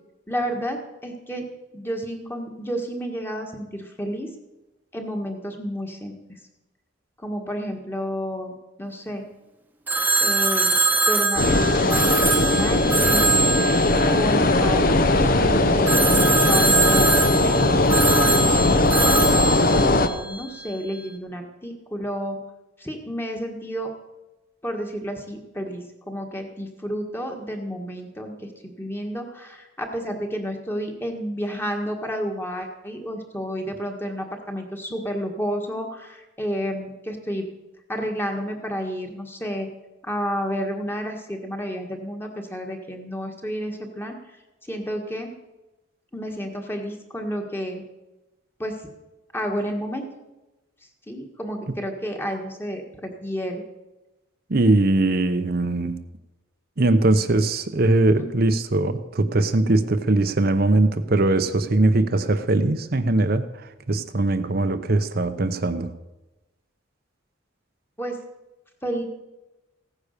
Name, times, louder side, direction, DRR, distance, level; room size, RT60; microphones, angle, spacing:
voice 1, 0.3-1.4 1.7-4.3 4.9-6.1 7.2-9.2 10.2-10.8 11.1-13.5 14.1-17.1 17.4-19.2 19.6-22.4 22.8-23.9 24.6-37.5 37.9-39.7 40.0-44.2 44.7-45.3 46.1-47.8 48.6-48.8 49.3-50.0 51.1-53.6 58.2-58.3 68.0-68.2 68.8-69.0, equal, 10° left, 3 dB, 1.7 m, -31 dB
Telephone, 9.9-15.1 15.9-20.7, right 3 dB, 10° right, 1.1 m, -23 dB
sound 1, 11.4-20.1, left 2 dB, 45° left, 0.9 m, -19 dB
voice 2, 54.5-56.0 56.8-65.9, right 2 dB, 50° right, 9 dB, 0.8 m, -21 dB
16.0 x 9.8 x 6.7 m, 1.0 s
head